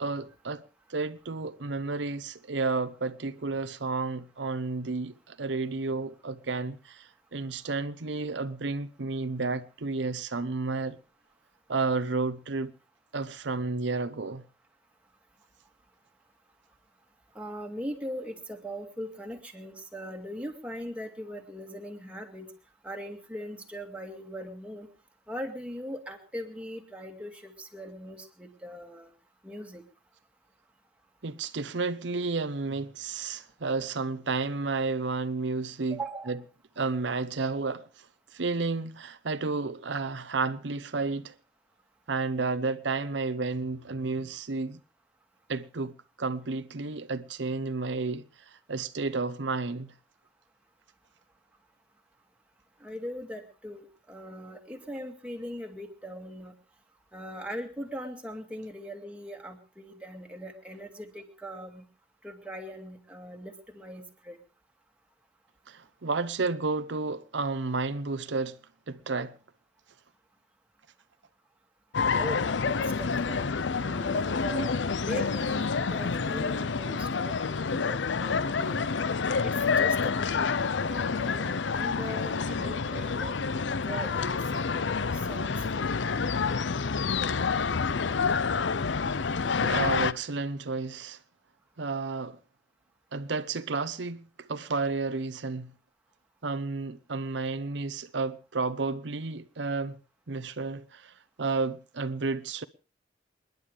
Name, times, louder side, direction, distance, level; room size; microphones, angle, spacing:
voice 1, 0.0-0.6 0.9-11.0 11.7-12.7 13.1-14.4 31.2-36.0 36.3-36.4 36.8-38.1 38.3-41.3 42.1-44.8 45.5-49.9 65.7-68.6 68.9-69.3 89.6-91.2 91.8-92.4 93.1-95.7 96.4-99.9 100.3-102.6, right 3 dB, 80° right, 0.8 m, -31 dB
voice 2, 17.3-22.5 22.8-24.9 25.3-29.1 29.4-29.8 35.9-36.3 52.8-56.5 57.1-61.8 62.2-64.4 72.1-78.8 79.4-83.4 83.8-86.0, equal, 5° right, 2.2 m, -40 dB
sound 1, 71.9-90.1, left 5 dB, 85° left, 0.6 m, -28 dB
28.5 x 10.5 x 3.4 m
head